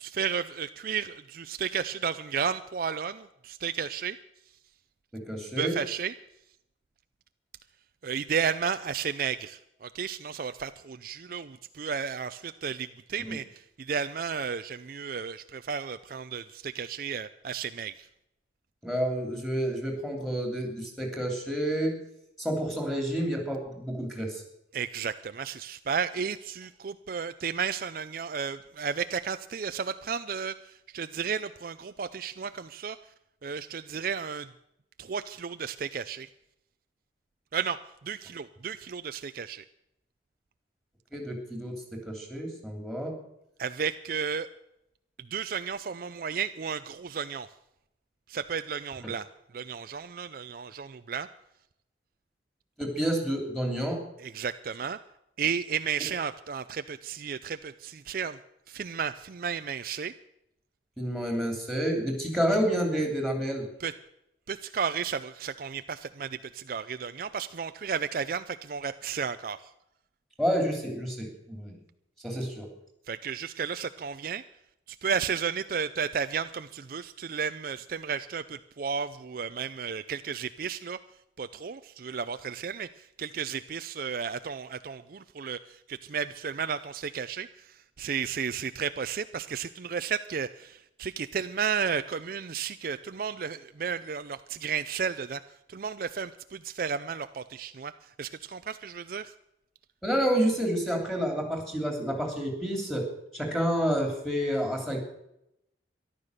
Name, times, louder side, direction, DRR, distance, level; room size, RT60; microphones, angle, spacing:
voice 1, 0.0-4.2 5.6-6.1 8.0-18.1 24.7-33.0 33.4-34.5 35.0-36.3 37.5-39.6 43.6-44.5 45.3-47.5 48.3-49.3 49.5-51.3 54.2-55.0 55.4-58.4 58.7-60.1 63.8-64.0 64.5-69.7 73.1-74.4 74.9-81.0 81.4-95.4 95.7-99.3, right 6 dB, 50° right, 11 dB, 0.4 m, -33 dB
voice 2, 5.1-5.7 13.2-13.4 18.8-21.9 22.4-24.4 41.1-43.1 52.8-54.0 61.0-63.6 70.4-71.8 72.2-72.7 100.0-103.0 103.3-105.0, equal, ahead, 2 dB, 3.1 m, -29 dB
13.5 x 11.5 x 6.6 m, 0.81 s
head